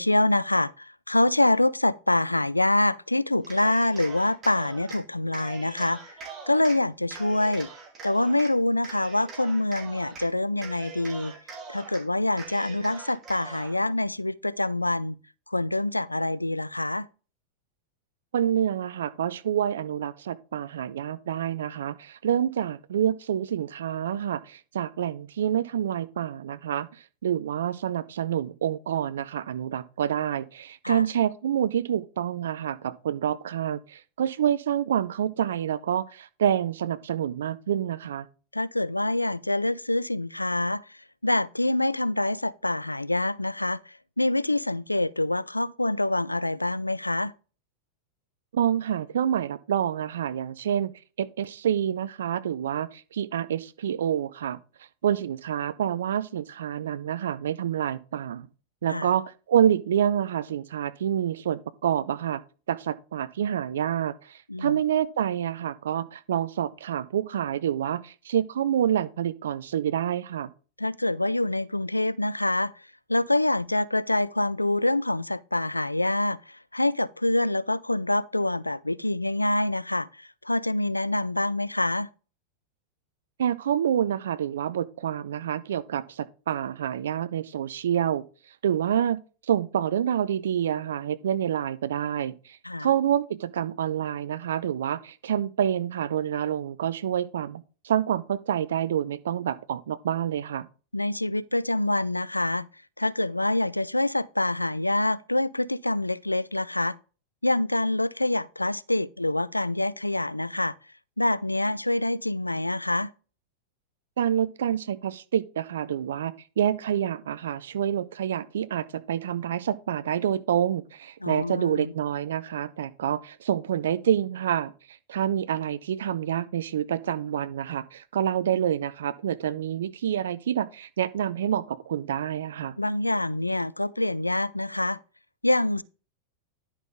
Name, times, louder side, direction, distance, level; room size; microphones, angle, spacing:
voice 1, 0.0-6.2 6.5-7.7 8.0-11.3 11.7-15.2 15.5-17.1 30.8-31.0 38.5-47.3 58.9-59.1 64.5-64.8 70.8-72.7 73.1-82.1 92.6-92.9 100.9-102.7 103.0-107.0 107.4-110.7 111.2-113.1 121.2-121.9 132.8-135.0 135.4-135.8, left 1 dB, 85° left, 0.3 m, -26 dB
Cheering, 3.4-5.0 5.3-6.8 7.1-8.5 8.8-10.3 10.5-12.0 12.3-13.8, right 4 dB, 30° right, 3.2 m, -43 dB
voice 2, 18.3-26.9 27.2-38.3 48.5-50.9 51.2-54.6 55.0-58.5 58.8-62.4 62.7-70.5 83.4-88.2 88.6-89.2 89.5-92.4 92.8-100.7 114.2-124.7 125.1-132.8, right 9 dB, 65° right, 0.5 m, -27 dB
10.5 x 5.6 x 3.6 m
figure-of-eight pair, 90°, 0 cm